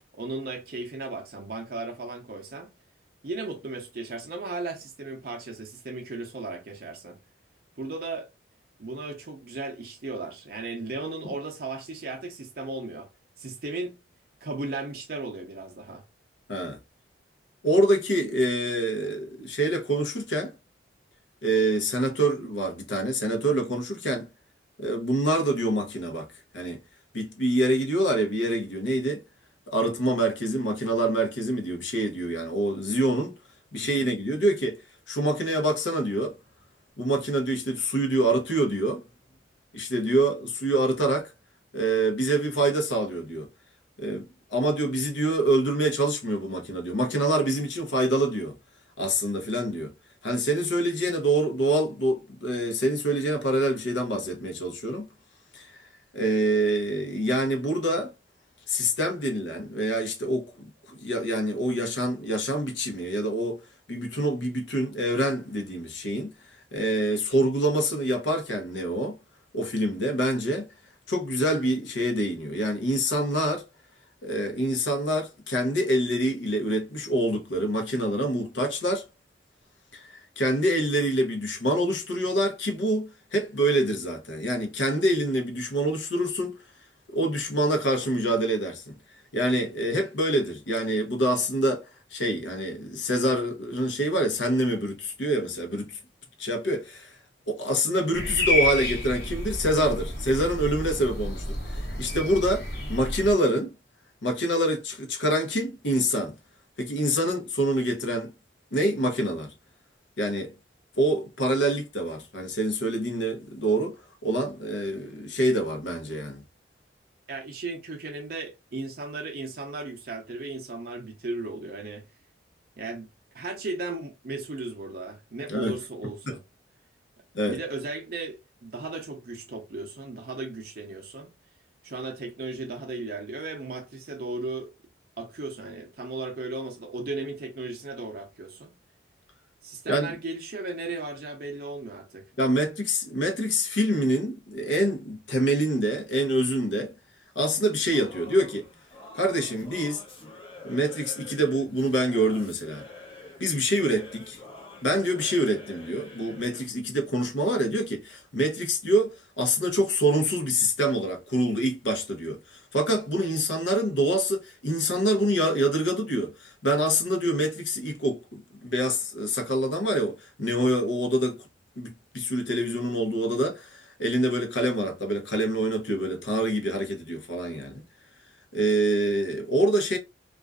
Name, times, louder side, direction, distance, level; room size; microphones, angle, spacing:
voice 1, 0.1-2.7 3.2-7.2 7.8-8.3 8.8-13.1 13.4-14.0 14.4-16.0 33.8-34.1 117.3-122.0 122.8-123.1 123.3-126.4 127.5-131.3 131.8-134.7 135.2-138.7 139.6-142.3, right 3 dB, 55° right, 0.5 m, -36 dB
voice 2, 17.6-20.5 21.4-24.3 24.8-26.3 26.5-26.8 27.1-29.2 29.7-33.3 33.7-34.8 35.1-36.3 37.0-39.0 39.7-41.3 41.7-43.5 44.0-48.5 49.0-49.9 50.2-55.1 55.5-55.7 56.1-58.1 58.7-60.5 60.9-63.6 63.9-66.3 66.7-69.2 69.5-70.7 71.1-73.6 74.2-79.0 79.9-80.1 80.4-86.6 87.1-88.8 89.3-91.9 92.1-95.9 96.4-97.1 97.5-103.7 104.2-106.3 106.8-108.3 108.7-109.5 110.2-110.5 111.0-114.0 114.2-116.4 125.5-125.7 126.3-126.4 127.3-127.6 139.9-140.1 142.4-146.9 147.4-148.6 149.1-150.0 150.6-152.8 153.4-154.4 154.8-162.4 162.7-171.4 171.8-177.8 178.5-180.0, right 1 dB, 90° left, 0.7 m, -26 dB
sound 1, 98.1-103.3, left 1 dB, 60° left, 0.9 m, -30 dB
Singing / Musical instrument, 147.9-156.8, left 2 dB, 30° left, 0.6 m, -46 dB
2.4 x 2.3 x 2.2 m
head